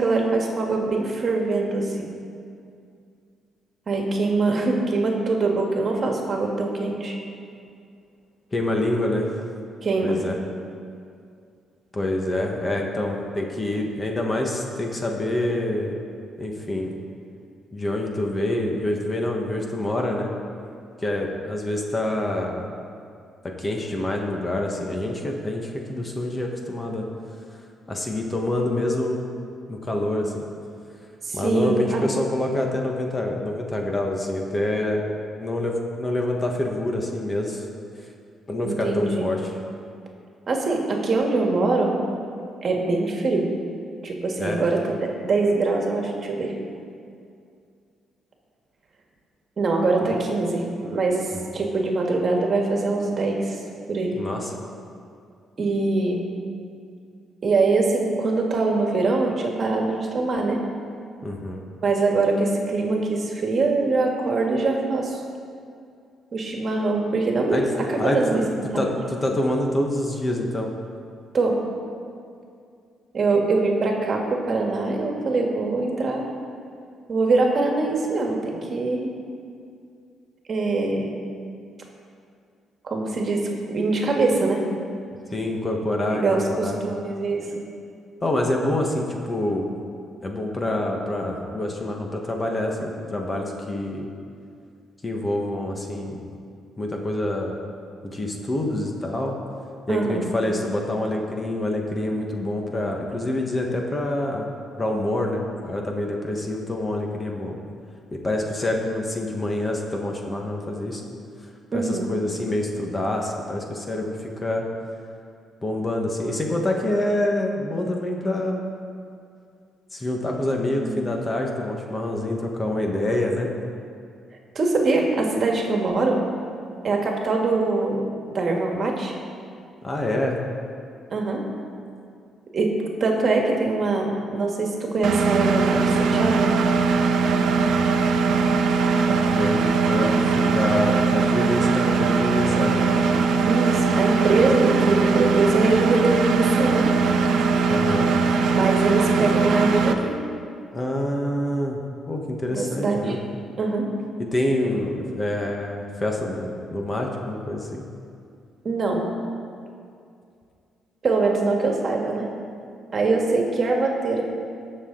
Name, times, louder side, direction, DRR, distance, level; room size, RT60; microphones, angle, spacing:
voice 1, 0.0-2.1 3.9-7.2 9.8-10.2 31.2-32.1 38.7-39.3 40.5-42.0 42.6-43.5 44.0-46.5 49.6-53.6 53.9-54.2 55.6-56.3 57.4-60.6 61.8-65.2 66.3-68.4 68.7-69.0 71.3-71.7 73.1-76.3 77.1-79.1 80.5-81.1 82.8-84.6 86.1-87.5 99.9-100.3 111.7-112.1 120.8-121.1 124.6-126.2 126.8-129.2 131.1-131.4 132.5-132.7 133.0-136.5 143.5-146.9 148.5-150.2 152.5-153.2 153.6-153.9 158.6-159.1 161.0-162.3 162.9-164.2, right 3 dB, 45° right, 0 dB, 1.8 m, -23 dB
voice 2, 8.5-9.4 10.0-10.4 11.9-15.9 16.4-16.9 17.7-20.3 21.0-22.6 23.6-27.0 27.9-29.2 29.7-30.5 31.3-35.0 35.4-37.6 38.5-39.5 44.4-44.6 51.3-51.4 54.1-54.5 61.2-61.6 67.5-67.6 68.0-68.5 68.7-70.7 85.3-86.8 88.2-89.7 90.2-94.1 95.0-96.3 96.8-97.5 98.0-99.4 99.9-104.5 104.8-107.6 108.1-111.0 111.7-114.6 115.6-118.6 119.9-123.5 129.8-130.4 139.0-143.2 147.7-148.1 150.7-151.8 152.1-153.2 154.3-157.9, left 1 dB, 25° left, 1 dB, 1.5 m, -26 dB
Engine, 135.0-149.9, right 4 dB, 70° right, 0.7 m, -20 dB
18.5 x 6.7 x 4.0 m, 2.4 s
cardioid pair, 90°, 0 cm